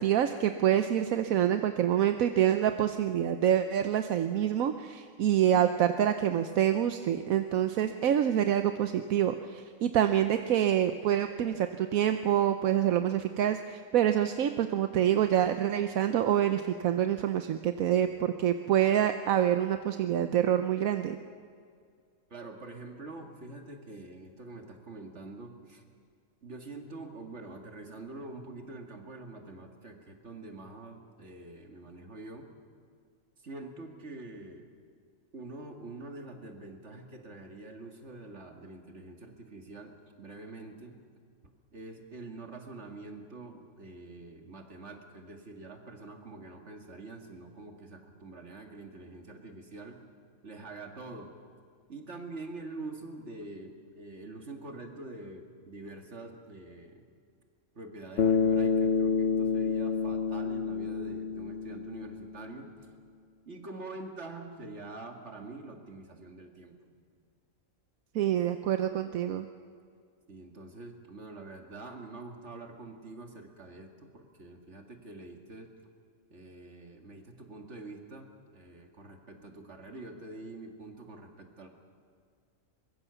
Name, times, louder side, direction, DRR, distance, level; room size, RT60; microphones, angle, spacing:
voice 1, 0.0-21.2 68.1-69.5, right 10 dB, 80° right, 8 dB, 1.2 m, -26 dB
voice 2, 22.3-25.8 26.4-32.5 33.4-34.7 35.3-40.9 41.7-50.0 50.4-51.3 51.9-57.1 57.8-62.7 63.5-66.8 70.3-75.7 76.3-81.7, right 2 dB, 55° right, 3 dB, 2.5 m, -45 dB
Bass guitar, 58.2-62.6, left 6 dB, 60° left, 1.2 m, -28 dB
23.5 x 22.0 x 7.0 m, 2.1 s
omnidirectional pair, 1.4 m